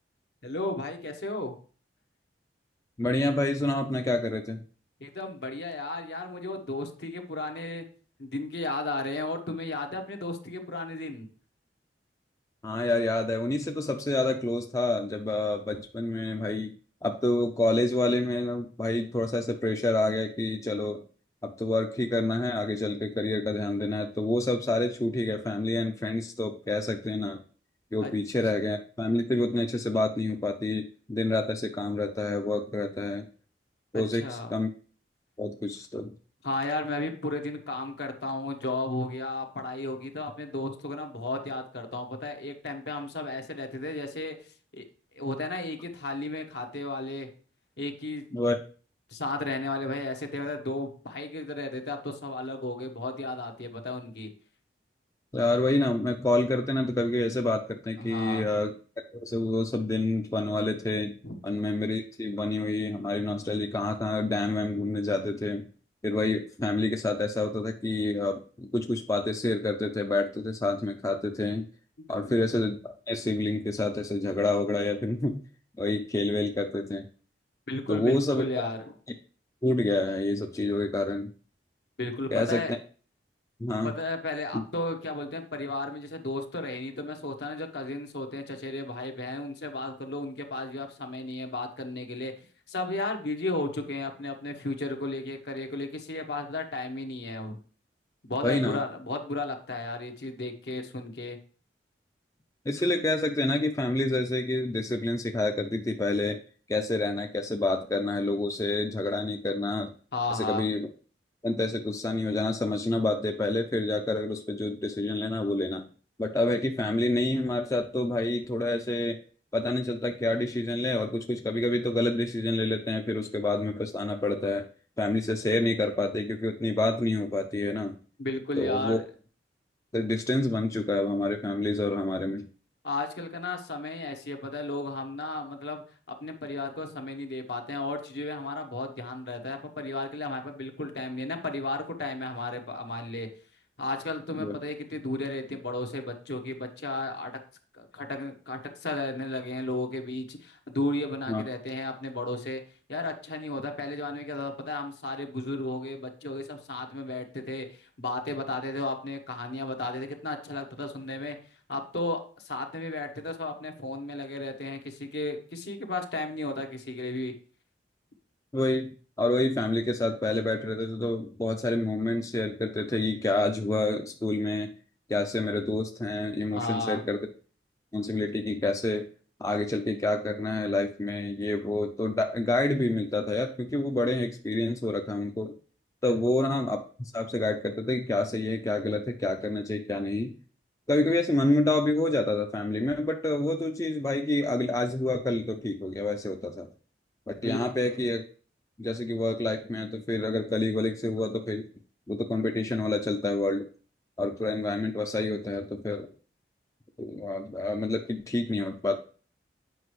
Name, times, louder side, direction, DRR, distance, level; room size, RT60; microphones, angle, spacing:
voice 1, 0.4-1.5 5.0-7.9 8.2-11.3 28.0-28.1 33.9-34.6 36.4-44.3 44.7-44.8 45.1-47.3 47.8-48.4 49.1-54.3 58.0-58.5 61.2-61.3 72.0-72.3 77.7-78.9 82.0-82.7 83.8-92.3 92.7-97.6 98.2-101.4 110.1-110.6 128.2-129.0 132.8-135.8 136.2-143.3 143.8-147.3 147.7-152.6 152.9-161.4 161.7-167.3 176.5-177.0 186.1-186.2 197.4-197.6, left 2 dB, 65° left, 5 dB, 1.0 m, -34 dB
voice 2, 3.0-4.6 12.6-16.7 17.0-21.0 21.4-27.4 27.9-33.3 33.9-34.7 35.4-36.1 48.3-48.6 55.3-58.7 59.1-61.1 61.4-65.7 66.0-71.7 72.1-75.4 75.8-77.1 77.9-78.4 79.6-81.3 82.3-82.6 83.6-83.9 84.5-84.6 98.4-98.8 102.7-106.4 106.7-109.9 110.3-110.9 111.4-115.8 116.2-119.2 119.5-124.7 125.0-128.0 128.6-129.0 129.9-132.4 144.4-144.5 151.3-151.4 168.5-168.9 169.2-174.7 175.1-177.3 177.9-179.1 179.4-185.5 186.0-190.3 190.9-196.7 197.3-198.2 198.8-201.7 202.1-203.7 204.2-206.1 207.0-209.0, left 2 dB, 20° left, 4 dB, 0.5 m, -28 dB
8.0 x 5.3 x 3.1 m, 0.40 s
head